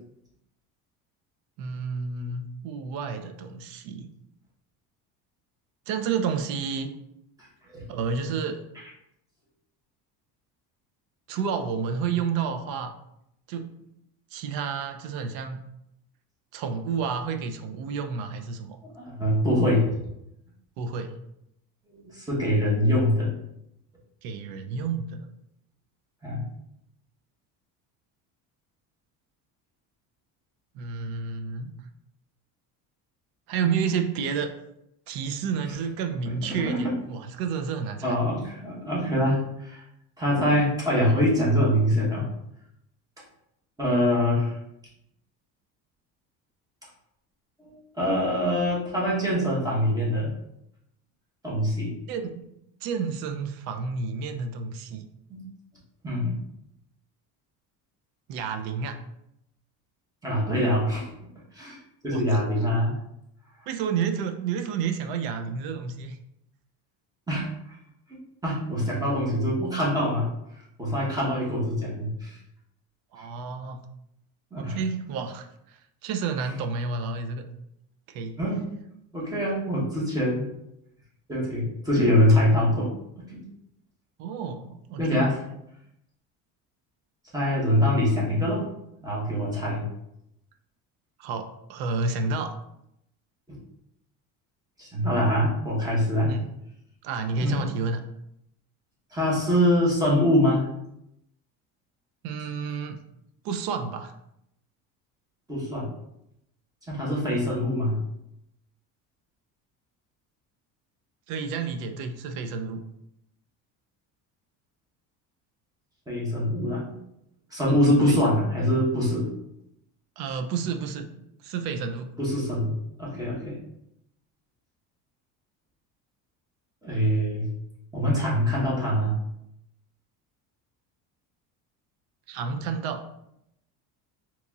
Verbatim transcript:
嗯，户外的东西，像这个东西，呃，就是除了我们会用到的话，就其他就是很像宠物啊，会给宠物用吗？还是什么？呃，不会，不会是给人用的。给人用的。啊，嗯，还有没有一些别的提示呢？就是更明确一点。哇，这个真的是很难猜。哦，OK OK 啦，他在，哎呀，我一讲就很明显了。呃呃，他在健身房里面的东西。健健身房里面的东西，嗯，哑铃啊。啊，对了，就是哇，哑铃啊。为什么你会做？你为什么你会想到哑铃这个东西？啊，我想到东西就是我看到嘛，我现在看到一个我就讲了。哦，OK，哇，确实很难懂哎，我老爷这个可以。嗯，OK 啊，我之前不要紧，之前有人猜到过。OK，哦，OK 这样 OK，再轮到你想一个咯，然后给我猜。好，呃，想到。想到了啊，我开始啊。嗯，啊，你可以向我提问啊。它是生物吗？嗯，不算吧。不算。像它是非生物吗？可以这样理解，对，是非生物。非生物啦，生物是嗯，对，不算的，还是不是？呃，不是不是，是非生物。不是生物。OK OK。诶，我们常看到它吗？常看到。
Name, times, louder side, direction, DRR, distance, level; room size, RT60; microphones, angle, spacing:
voice 1, 1.6-4.1 5.9-6.9 7.9-8.6 11.3-12.9 13.5-13.8 14.3-15.6 16.5-18.8 20.8-21.1 24.2-25.3 30.7-31.7 33.5-34.5 35.1-38.2 52.1-52.5 52.8-55.1 58.3-59.0 62.1-62.3 63.7-66.2 73.1-73.8 74.6-77.5 78.1-78.4 84.2-85.2 91.2-92.5 96.3-96.5 97.0-98.0 102.2-103.0 103.4-104.1 111.3-112.8 118.1-118.4 120.2-121.1 121.4-122.1 132.3-133.0, right 5 dB, 75° right, 7 dB, 0.5 m, -30 dB
voice 2, 18.8-20.0 21.9-23.3 26.2-26.4 36.3-36.7 38.0-39.8 40.2-42.3 43.8-44.6 47.6-50.3 51.4-51.9 55.3-55.4 56.0-56.4 60.2-61.1 61.5-62.9 67.3-67.7 68.4-70.3 70.8-72.4 73.2-73.3 74.5-74.8 78.4-78.6 79.1-80.5 81.3-83.4 85.0-85.3 87.3-88.6 89.0-89.9 93.5-93.6 94.8-96.3 97.4-97.6 99.1-100.7 105.5-105.9 106.9-108.0 116.1-116.9 117.5-119.3 122.2-123.6 126.8-127.5 127.9-129.1, equal, 10° right, -5 dB, 0.9 m, -24 dB
3.8 x 3.0 x 2.3 m, 0.80 s
cardioid pair, 160°, 36 cm